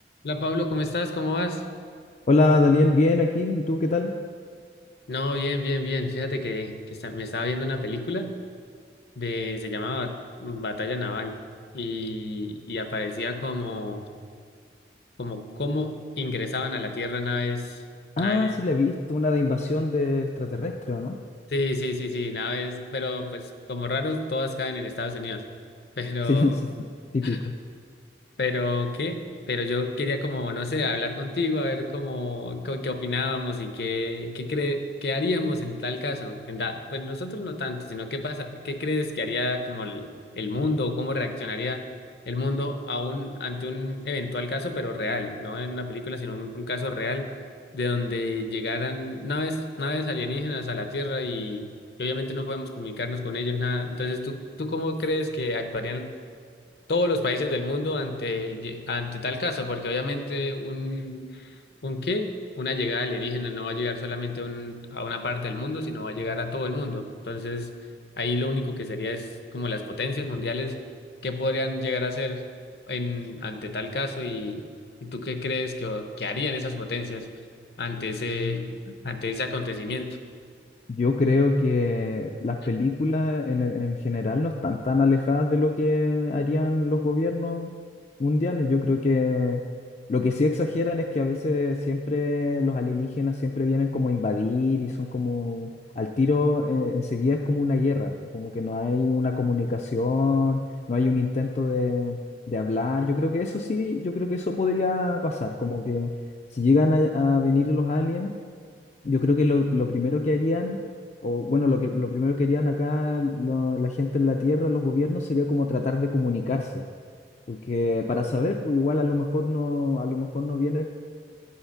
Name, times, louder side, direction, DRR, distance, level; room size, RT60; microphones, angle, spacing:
voice 1, 0.2-1.6 5.1-8.3 9.2-10.1 10.4-11.3 11.7-14.0 15.2-17.8 18.2-18.6 21.5-25.4 26.0-26.5 27.2-27.4 28.4-29.2 29.5-40.1 40.3-41.8 42.2-47.3 47.7-51.7 52.0-56.1 56.9-61.5 61.8-62.3 62.6-67.7 68.2-70.8 71.2-72.4 72.9-74.6 75.0-77.3 77.8-80.1, left 2 dB, 65° left, 6 dB, 0.8 m, -29 dB
voice 2, 2.3-4.1 18.2-21.2 26.3-26.7 27.1-27.5 80.9-87.7 88.2-89.6 90.1-95.7 96.0-100.6 100.9-102.2 102.5-106.1 106.5-108.3 109.0-110.8 111.2-116.9 117.5-120.9, left 3 dB, 40° left, 2 dB, 0.4 m, -24 dB
10.0 x 5.6 x 5.7 m, 2.1 s
head